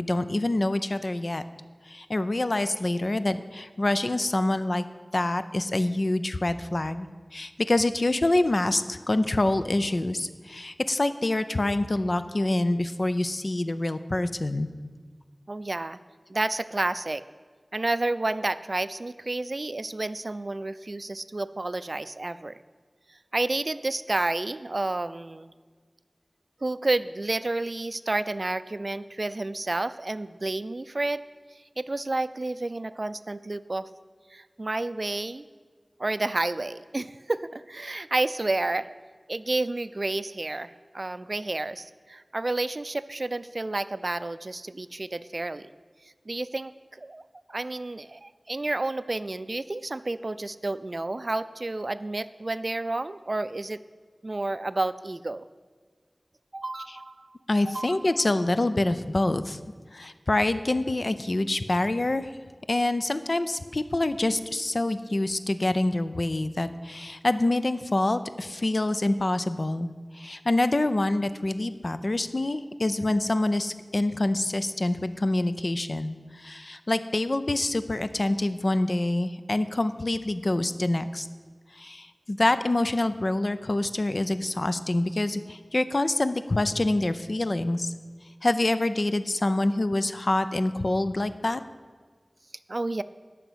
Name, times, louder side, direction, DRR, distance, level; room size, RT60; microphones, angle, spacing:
voice 1, 0.0-1.4 1.9-4.9 5.1-14.7 56.9-57.0 57.5-59.6 59.9-62.3 62.7-69.9 70.1-81.3 81.7-87.9 88.4-91.6, left 2 dB, 55° left, 12 dB, 0.5 m, -26 dB
voice 2, 15.5-16.0 16.3-17.2 17.7-22.6 23.3-25.5 26.6-31.2 31.5-33.9 34.3-35.5 36.0-38.9 39.3-45.7 46.3-47.2 47.5-53.8 54.2-55.5 56.5-57.3 57.7-58.1 92.7-93.0, right 2 dB, 55° right, 14 dB, 0.3 m, -30 dB
9.1 x 5.8 x 8.0 m, 1.5 s
wide cardioid pair, 55°, 0 cm